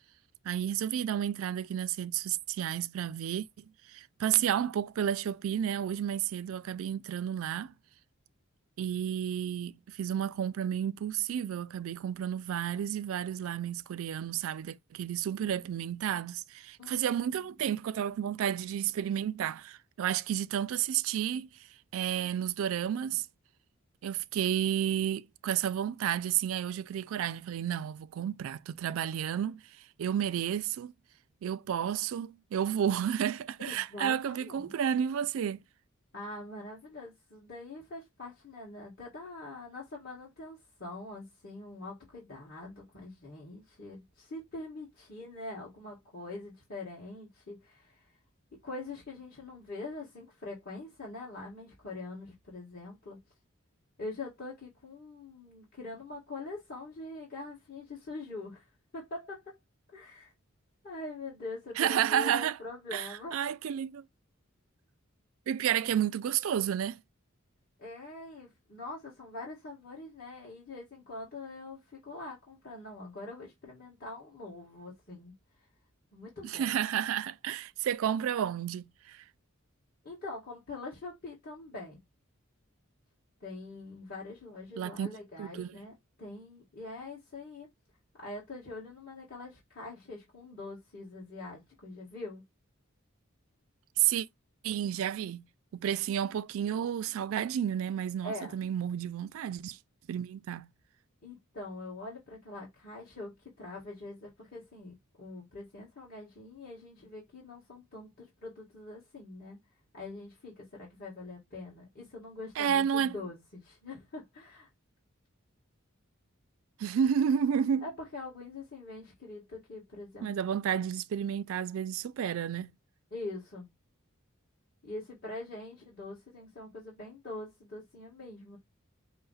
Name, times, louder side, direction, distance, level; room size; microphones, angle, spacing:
voice 1, 0.4-7.7 8.8-21.5 21.9-23.2 24.0-29.6 30.0-30.9 31.4-35.6 61.8-62.6 62.9-64.0 65.5-67.0 76.4-79.2 84.8-85.1 85.4-85.7 94.0-94.3 94.6-95.4 95.7-99.8 100.1-100.7 112.6-113.2 116.8-117.9 120.2-122.7, right 9 dB, 70° right, 0.3 m, -31 dB
voice 2, 33.7-34.7 36.1-48.1 48.6-53.2 54.0-58.7 58.9-59.6 59.9-60.3 60.8-63.4 67.8-75.3 76.1-76.8 80.0-82.0 83.4-87.7 88.2-92.4 98.2-98.5 101.2-109.6 109.9-114.7 117.8-120.3 120.7-120.8 123.1-123.7 124.8-128.6, left 2 dB, 45° left, 1.7 m, -44 dB
5.5 x 2.1 x 4.0 m
head